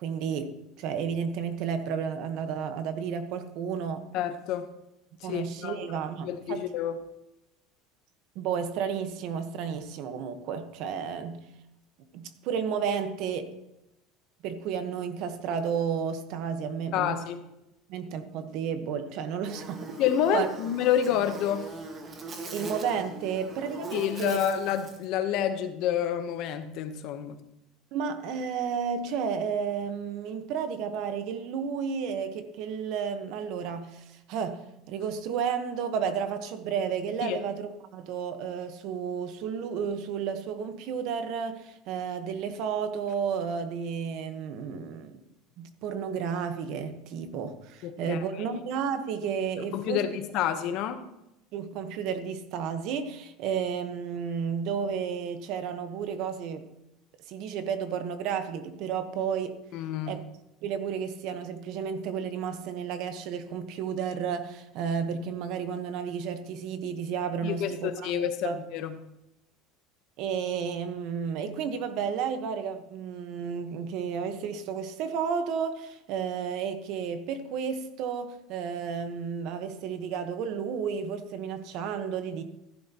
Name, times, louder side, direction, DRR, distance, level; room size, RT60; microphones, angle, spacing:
voice 1, 0.0-4.0 5.2-6.6 8.3-11.4 12.1-13.5 14.4-17.2 17.9-20.0 20.3-20.5 22.5-24.4 27.9-45.2 45.6-50.0 51.5-56.6 57.3-59.6 60.1-60.2 60.6-68.1 68.4-68.6 70.2-82.4, right 7 dB, 50° right, 9 dB, 1.2 m, -32 dB
voice 2, 4.1-4.7 5.2-5.8 6.2-6.9 16.9-17.4 20.0-21.7 23.9-27.4 37.2-37.4 47.8-48.6 49.7-51.1 59.7-60.2 67.4-68.9, left 9 dB, 50° left, 9 dB, 1.0 m, -29 dB
Buzz, 19.4-25.0, right 2 dB, 25° right, 1.6 m, -42 dB
15.0 x 11.0 x 3.0 m, 0.90 s
cardioid pair, 165°, 0 cm